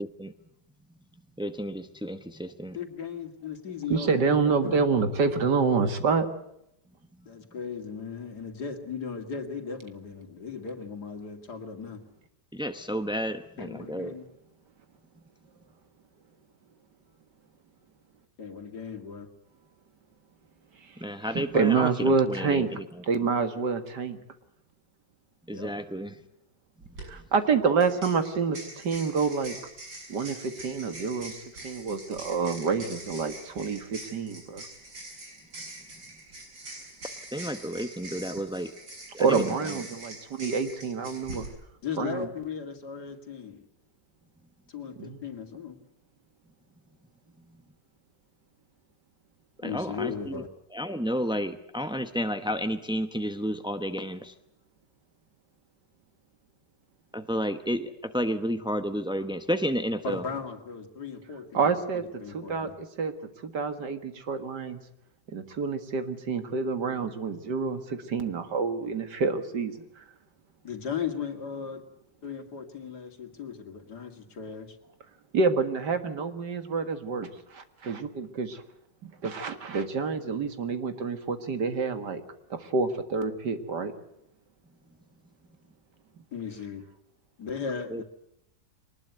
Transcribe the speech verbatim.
inconsistent. Their team is just too inconsistent. You said they don't know if they want to play for the number one spot. That's crazy, man. And the Jets, you know, the Jets, they definitely gonna be, they definitely gonna might as well chalk it up now. The Jets so bad. Oh my god. Can't win the game, boy. Man, how they play? They might as well tank. They might as well tank. Exactly. I think the last time I seen the team go like one and fifteen or zero and sixteen was the uh, Ravens in like twenty fifteen, bro. I think like the Ravens though that was like. Or the Browns in like twenty eighteen. I don't remember. Just last year we had a sorry team. Two and fifteen. That's all. Like, I don't, honestly, I don't know, like, I don't understand, like, how any team can just lose all their games. I feel like it. I feel like it's really hard to lose all your games, especially in the N F L. Oh, it said the two thousand. It said the two thousand eight Detroit Lions and the two thousand seventeen Cleveland Browns went zero and sixteen the whole N F L season. The Giants went uh three and fourteen last year too, so the Giants is trash. Yeah, but having no wins, bro, that's worse. Cause you can, cause the, the Giants, at least when they went three and fourteen, they had like the fourth or third pick, right? Let me see. They had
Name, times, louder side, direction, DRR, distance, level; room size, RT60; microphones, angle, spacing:
voice 1, 1.4-2.8 12.5-14.2 21.0-22.8 25.5-26.1 37.3-38.7 39.1-39.4 49.6-50.1 50.7-54.3 57.1-60.2 87.9-88.0, equal, 5° right, 8 dB, 0.3 m, -31 dB
voice 2, 2.7-4.8 7.3-12.0 13.6-14.3 18.4-19.3 25.5-25.7 41.8-43.6 44.7-45.8 49.6-50.5 60.0-62.7 70.6-71.8 72.2-74.8 86.3-86.8 87.4-88.0, left 6 dB, 60° left, 6 dB, 2.8 m, -37 dB
voice 3, 3.9-6.3 20.8-21.0 21.2-22.7 23.0-24.2 27.0-29.6 30.1-34.7 39.2-41.5 42.0-42.3 45.0-45.2 61.5-63.1 63.4-64.8 65.3-70.0 75.3-78.6 79.0-82.2 82.5-83.9, right 5 dB, 65° right, 9 dB, 2.3 m, -28 dB
sound 1, 26.8-27.0 27.8-41.5, right 2 dB, 85° right, 7.8 m, -44 dB
23.5 x 20.0 x 8.1 m, 0.79 s
omnidirectional pair, 1.9 m